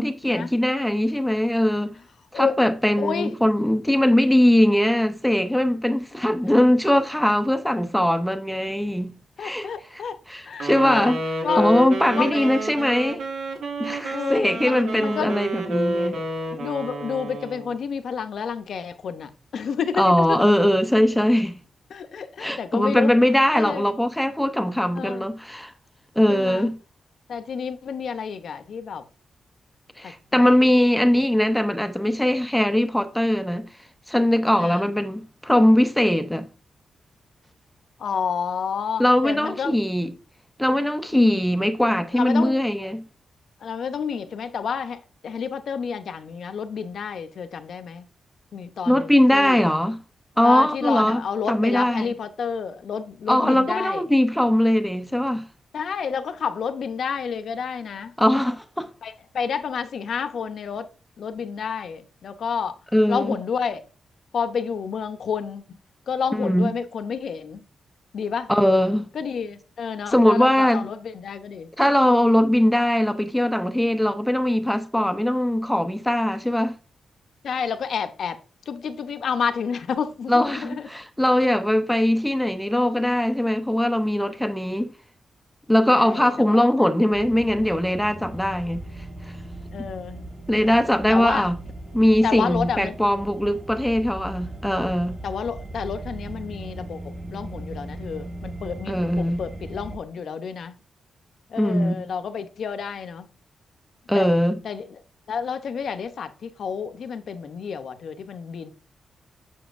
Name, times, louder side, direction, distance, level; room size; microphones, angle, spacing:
voice 1, 0.0-1.9 2.3-9.1 9.4-10.0 10.3-11.2 11.6-13.2 13.8-16.2 20.0-21.6 22.4-25.7 26.2-26.8 30.0-33.7 34.1-36.5 39.0-40.1 40.6-43.0 48.9-50.0 50.4-51.2 51.5-52.1 53.3-55.5 58.2-58.9 62.9-63.4 66.3-66.7 68.5-69.1 70.1-70.9 71.8-76.7 80.3-84.9 85.7-88.8 90.5-91.6 91.9-95.2 98.9-99.4 101.6-102.0 104.1-104.6, left 1 dB, ahead, 0.5 m, -21 dB
voice 2, 3.0-3.3 6.6-6.7 9.4-10.2 10.4-11.1 11.4-11.7 12.2-12.6 14.1-15.7 16.2-20.2 21.9-23.1 23.6-23.8 25.0-25.3 26.3-26.7 27.3-29.0 30.0-30.5 34.6-34.9 38.0-39.8 41.1-41.4 42.1-42.6 43.6-48.1 48.5-49.6 50.4-54.0 55.7-58.1 59.0-60.9 61.2-62.8 63.1-63.8 64.3-65.8 66.1-67.6 68.1-68.5 69.1-71.7 77.4-78.4 78.7-80.8 85.9-86.3 89.7-90.3 90.5-90.6 91.1-91.5 92.2-92.9 95.2-97.0 97.3-100.8 101.5-103.3 104.1-104.2 104.6-104.9 105.3-108.7, left 6 dB, 60° left, 0.7 m, -30 dB
Wind instrument woodwind instrument, 10.5-17.8, right 1 dB, 75° right, 1.3 m, -29 dB
sound 1, 87.1-100.0, right 2 dB, 20° right, 2.2 m, -38 dB
7.1 x 7.1 x 2.5 m
wide cardioid pair, 155°, 0 cm